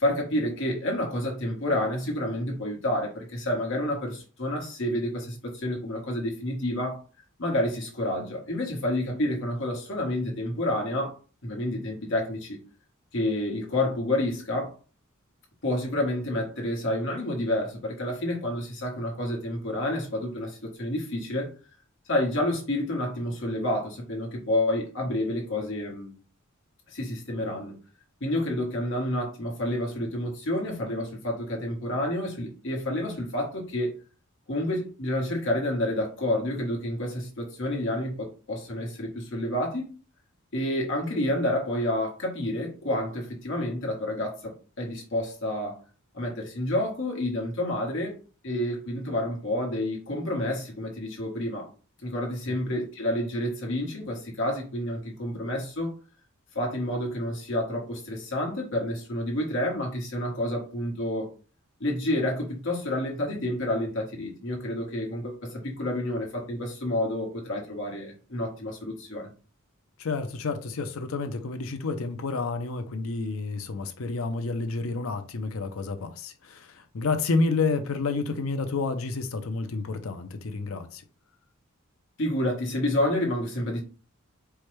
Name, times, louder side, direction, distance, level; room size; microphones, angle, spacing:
voice 1, 0.0-7.0 7.4-11.2 11.4-12.6 13.1-14.7 15.6-21.5 22.1-26.2 26.9-27.7 28.2-34.0 34.5-39.9 40.5-45.8 46.1-48.2 48.4-51.7 52.0-56.0 56.5-61.3 61.8-69.3 82.2-83.8, left 1 dB, 65° left, 1.3 m, -29 dB
voice 2, 70.0-81.0, left 3 dB, 85° left, 0.6 m, -30 dB
4.6 x 2.2 x 3.2 m
head